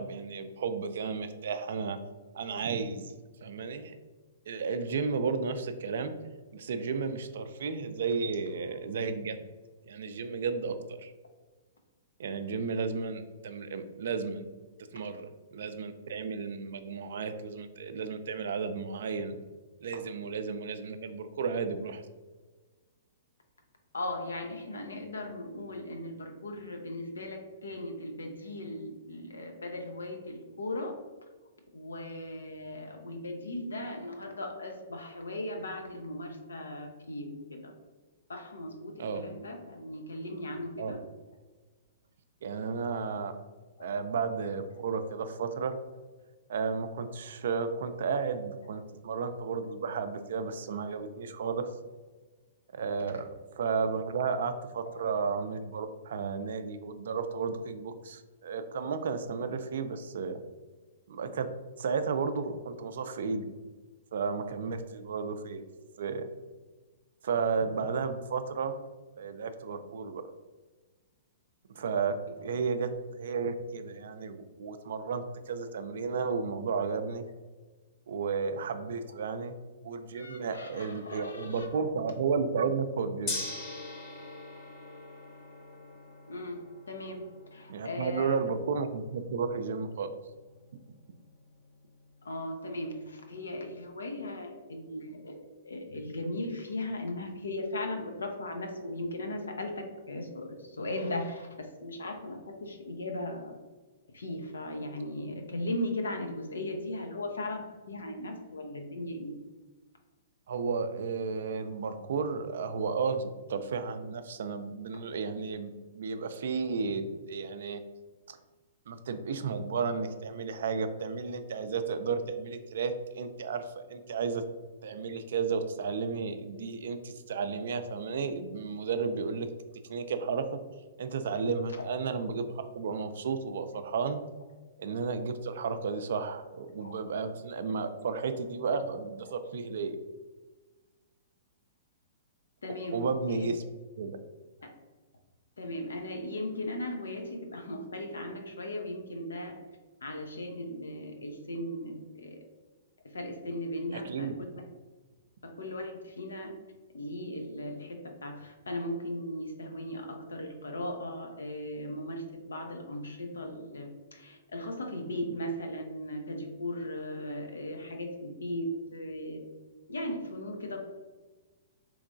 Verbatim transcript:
يعني بحب كده مرتاح، انا انا عايز، فاهماني؟ الجيم برضه نفس الكلام، بس الجيم مش ترفيه زي زي الجد. يعني الجيم جد اكتر. يعني الجيم لازم تمر... لازم تتمرن، لازم تعمل مجموعات، لازم ت... لازم تعمل عدد معين، لازم ولازم ولازم. لكن الباركور عادي براحتك. يعني احنا نقدر نقول ان الباركور بالنسبة لك كانت البديل بدل هواية الكورة، و... والبديل ده النهاردة أصبح هواية بعد الممارسة فيه وكده. صح مظبوط اه. الكلام ده؟ يعني كلمني عنه اه. كده. يعني انا آه، بعد الكورة كده في فترة، آه، ما كنتش آه، كنت قاعد، كنت اتمرنت برضه سباحة قبل كده بس ما عجبتنيش خالص. آه، فبعدها قعدت فترة مش بروح آه، نادي، واتدربت برضه كيك بوكس. آه، كان ممكن استمر فيه، بس آه، كانت ساعتها برضه كنت مصاب في ايدي، فما كملتش برضه في في فبعدها بفترة آه، لعبت باركور بقى. فهي جت هي جت كده يعني، واتمرنت كذا تمرينة والموضوع عجبني وحبيته يعني. والجيم ال- يعني الباركور هو اللي ساعدني ادخل الجيم. امم تمام. يعني انا لولا اه الباركور ما كنتش هدخل اروح الجيم خالص. آه، تمام. هي الهواية ال- الجميل فيها انها هي فعلا بترفع عن نفس، ويمكن انا سألتك السؤال ده بس مش عارفة ما اخدتش الإجابة فيه. فيعني كلمني كده عن الجزئية دي، هل هو فعلا ترفيه عن النفس ولا الدنيا ايه؟ هو آه، الباركور هو اه ترفيه عن النفس. انا بن- يعني بيبقى فيه يعني، ما بتبقيش مجبرة انك تعملي حاجة، بتعملي اللي انت عايزاه. تقدري تعملي تراك انت عارفة انت عايزة تعملي كذا، وتتعلمي دي انت تتعلميها، فاهماني؟ المدرب بيقول لك تكنيك الحركة انت تتعلمها. انا لما بجيب حركة ببقى مبسوط وببقى فرحان ان انا جبت الحركة دي صح، وببقى في- اما فرحتي دي بقى ده ترفيه ليا، تمام. وببني آه، جسمي كده. تمام. انا يمكن انا هواياتي تبقى مختلفة عنك شوية، ويمكن ده علشان ال- السن، فرق السن بيننا. اكيد. فكل فكل واحد فينا ليه ال- الحتة بتاعته. فأنا ممكن يستهويني أكتر القراءة، آه، ممارسة بعض الأنشطة ال- الخاصة في البيت، مثلا كديكور، آه، آه، حاجات في البيت، آه، يعني فنون كده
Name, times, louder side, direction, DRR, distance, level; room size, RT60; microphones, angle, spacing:
voice 1, 0.0-2.0 2.3-3.1 3.4-3.9 4.5-6.1 6.5-9.4 9.8-11.1 12.2-14.4 14.9-19.4 19.8-22.0 39.0-39.3 40.8-40.9 42.4-43.4 43.8-45.8 46.5-51.7 52.7-53.3 53.6-60.4 61.1-61.5 61.8-63.5 64.1-65.7 66.0-66.3 67.2-68.8 69.2-70.2 71.7-77.2 78.1-79.6 79.8-83.4 87.7-90.1 90.9-91.0 110.5-117.8 118.3-118.4 118.9-124.4 124.8-129.5 129.9-130.6 131.0-132.5 132.7-134.2 134.8-140.0 142.9-143.6 144.0-144.2 144.6-144.7 153.9-154.3, right 5 dB, 70° right, 9 dB, 0.3 m, -33 dB
voice 2, 23.9-31.0 31.7-37.7 38.3-41.0 72.4-72.5 80.1-81.8 86.3-87.2 87.5-88.4 92.2-95.4 95.6-103.5 104.1-109.4 136.8-136.9 142.6-143.5 145.6-149.6 150.0-152.4 153.0-154.5 155.4-156.5 156.9-169.5 169.9-170.8, left 1 dB, 85° left, 4 dB, 0.6 m, -37 dB
Gong, 83.3-93.5, left 3 dB, 35° left, 0.9 m, -44 dB
3.6 x 3.1 x 2.5 m, 1.3 s
hypercardioid pair, 120°, 0 cm